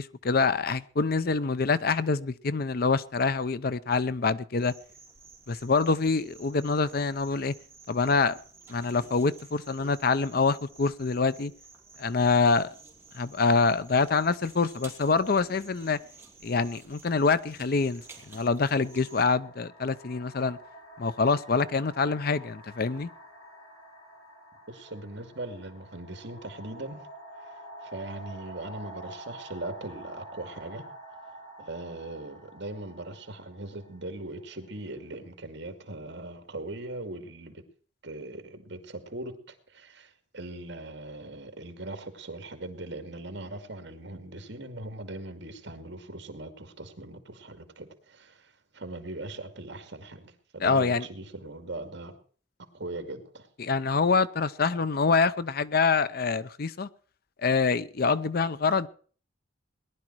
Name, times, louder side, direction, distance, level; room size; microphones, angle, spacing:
voice 1, 0.0-4.7 5.5-7.5 7.9-8.4 8.7-11.5 12.0-12.7 13.1-16.0 16.4-18.0 18.3-20.6 21.0-23.1 50.6-51.0 53.6-56.9 57.4-58.9, left 4 dB, 50° left, 0.6 m, -25 dB
sound 1, 4.5-19.2, right 4 dB, 15° right, 3.0 m, -52 dB
sound 2, 18.3-35.0, right 1 dB, 80° left, 4.8 m, -48 dB
voice 2, 24.7-27.1 27.4-30.9 31.6-37.6 38.0-52.2 52.6-53.5, right 2 dB, 65° right, 2.2 m, -40 dB
19.0 x 11.0 x 4.6 m
head